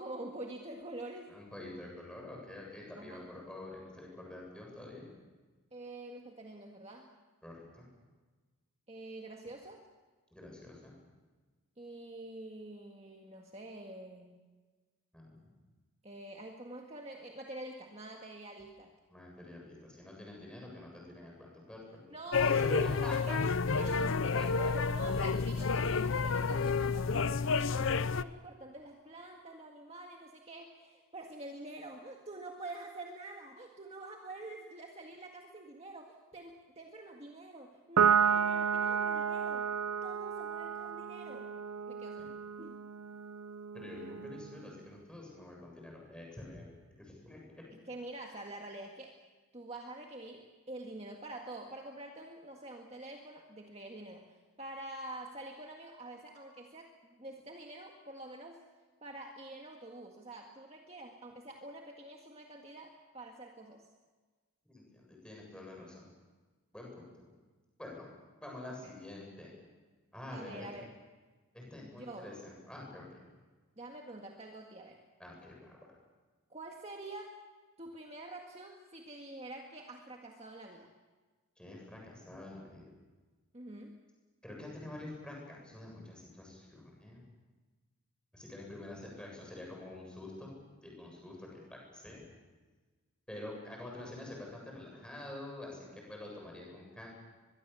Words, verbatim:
Un pollito de colores. Un poquito de color, ok, ok, también Ajá. por favor, y misericordia de Dios, está bien. Eh, los veterinarios, ¿verdad? Correcto. Eh, gracioso. Gracioso. Y no sé. Ajá. Eh, ay, ¿cómo es que eh, materialista, materialista. Materialista. Si no tienes dinero, que no te tiren el cuento. Perfecto. No. Importante las plantas, los animales, no sé qué. Pero sin el dinero, tú no puedes hacer nada. Tú no vas a poder salir de la casa sin dinero. Te, te enfermas, dinero. No dinero, dinero. Todo se mueve con dinero. Me quedo sola. Pero yo vivo en Venezuela, así que no todo se mueve con dinero. Excelente. Es que mira, o sea, la realidad es que tú vas a requerir el dinero para todo. Para comprarte un, no sé, un teléfono, de creer dinero. Para salir con amigos, a veces, aunque sea, necesitas dinero, por lo menos para ir en autobús. O sea, tú requieres, aunque sea una pequeña suma de cantidad, para hacer cosas. Entiendo, y tienes toda la razón. Buen punto. Bueno, vamos a la siguiente. A A ver, ver, a aquí. ver. Esta es muy Yo, interesante. Ah, ok, ok. déjame preguntarte algo a ti, a ver. Ah, ok, va, va. ¿Cuál sería tu primera reacción si te dijera que has fracasado en la vida? Que he fracasado en la vida. Uh-huh. Creo que he tenido varios fracasos en muchas situaciones. Así que mi primera se- reacción sería como un susto, tipo un susto que fracasé. Pero ah, como te mencioné, soy bastante relajado, así que pues lo tomaría con calma.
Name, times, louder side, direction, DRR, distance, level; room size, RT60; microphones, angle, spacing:
voice 1, 0.0-1.3 3.0-3.3 5.7-7.1 8.9-9.8 11.8-14.4 16.0-18.9 22.1-23.4 23.7-39.7 40.0-41.5 41.9-42.3 42.6-42.8 47.9-49.2 49.5-54.3 54.6-58.6 59.0-63.9 70.3-70.9 71.8-72.3 73.8-75.0 76.5-77.3 77.8-80.9 83.5-84.0, right 2 dB, 30° right, 1 dB, 1.8 m, -47 dB
voice 2, 1.3-5.1 7.4-7.9 10.3-10.9 15.1-15.5 19.1-21.8 22.6-23.4 23.8-24.7 42.2-42.3 43.7-46.7 47.0-47.7 64.6-66.0 66.7-67.3 67.8-68.1 68.4-69.5 70.1-70.7 71.5-73.2 75.2-75.8 81.6-82.9 84.4-87.2 88.3-90.5 90.8-92.2 93.3-97.1, left 1 dB, 5° left, -2 dB, 7.8 m, -47 dB
sound 1, 22.3-28.2, left 4 dB, 65° left, 0.6 m, -30 dB
Piano, 38.0-44.7, right 7 dB, 90° right, 0.7 m, -32 dB
23.5 x 23.0 x 7.2 m, 1.3 s
head